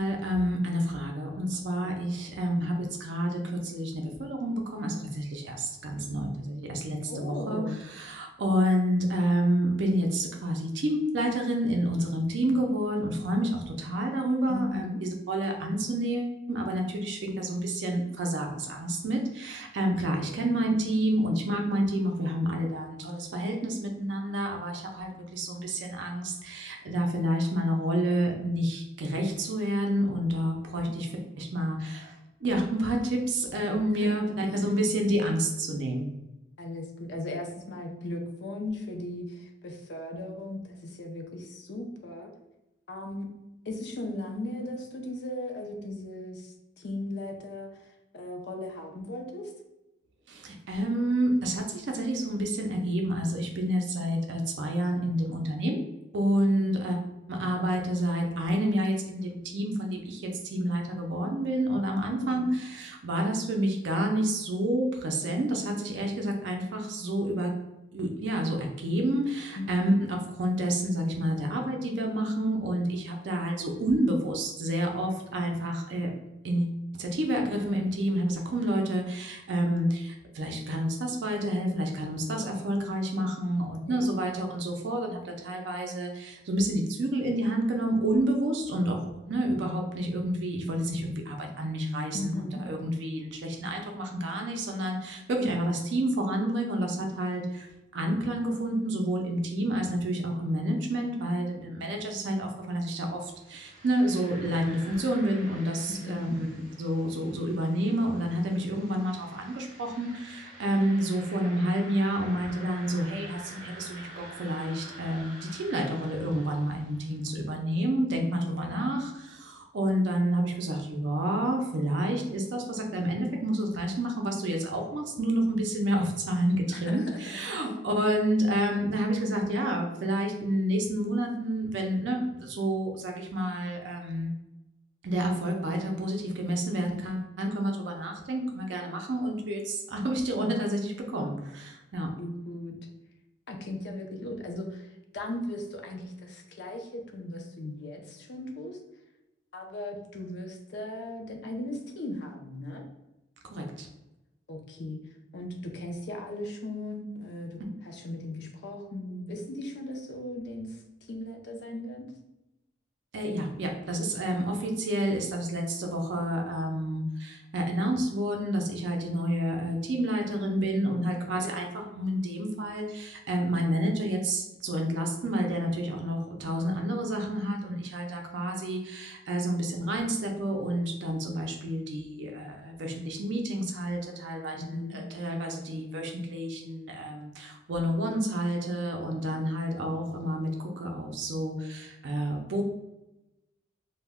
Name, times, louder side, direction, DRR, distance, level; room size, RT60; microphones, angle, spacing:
voice 1, 0.0-31.1 31.4-32.1 32.4-36.1 50.3-55.8 56.1-57.0 57.3-67.5 67.9-69.9 70.4-76.1 76.4-89.0 89.2-134.3 135.0-142.1 153.4-153.9 163.1-192.6, right 1 dB, 70° right, 2 dB, 0.4 m, -29 dB
voice 2, 7.1-7.8 14.5-15.0 20.1-20.4 30.7-30.9 33.9-34.7 36.6-42.3 42.9-43.3 43.7-49.5 56.5-56.8 62.0-62.4 69.6-70.0 83.8-84.2 92.1-92.6 105.9-106.4 118.4-119.0 126.7-127.7 142.2-142.8 143.5-148.8 149.5-152.8 154.5-155.0 155.3-160.8 161.1-162.1 170.6-171.1 184.5-185.0, left 1 dB, 60° left, 3 dB, 0.4 m, -37 dB
sound 1, 103.3-117.3, right 1 dB, 40° right, 0.9 m, -48 dB
2.1 x 2.1 x 3.4 m, 0.95 s
head